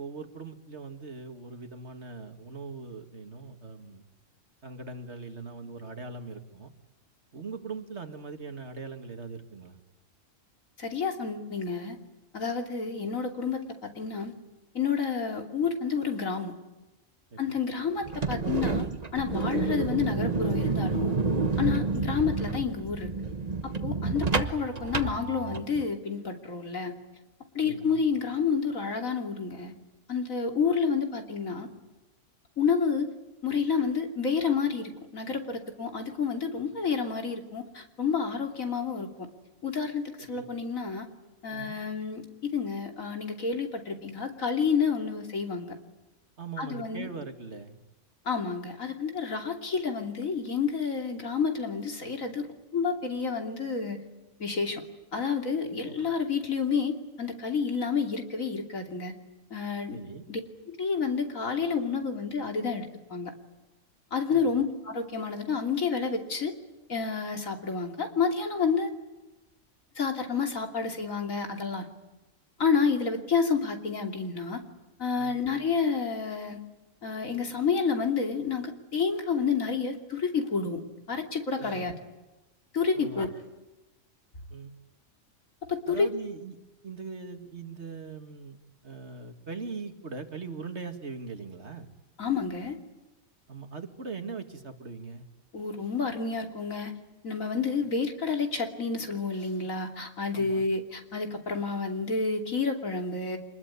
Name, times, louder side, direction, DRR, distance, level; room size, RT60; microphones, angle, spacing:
voice 1, 0.0-4.0 4.6-6.7 7.3-9.8 17.3-17.6 27.6-28.0 40.3-40.5 41.5-41.8 46.4-47.7 55.6-55.9 59.9-60.2 64.3-64.4 75.2-75.4 81.6-81.9 82.9-83.3 84.5-84.7 85.9-86.6 86.8-88.6 88.8-91.9 93.5-95.2 100.3-100.7, right 4 dB, 55° right, 6 dB, 2.5 m, -40 dB
voice 2, 10.8-12.0 12.3-14.3 14.7-16.5 17.4-18.9 19.1-21.2 21.6-23.1 23.6-26.9 27.5-29.7 30.1-31.7 32.6-33.1 33.4-39.3 39.6-41.1 41.4-45.8 46.6-47.1 48.2-52.5 52.7-54.0 54.4-54.8 55.1-59.1 59.5-60.0 60.3-60.4 60.7-63.3 64.1-66.5 66.9-68.9 70.0-71.9 72.6-74.6 75.0-76.6 77.0-80.8 81.1-81.9 82.7-83.3 85.7-86.1 92.2-92.8 95.5-96.9 97.2-103.4, left 5 dB, 85° left, 4 dB, 3.4 m, -29 dB
sound 1, 18.0-25.9, right 4 dB, 30° right, 1.2 m, -29 dB
26.0 x 21.0 x 9.7 m, 1.1 s
omnidirectional pair, 1.4 m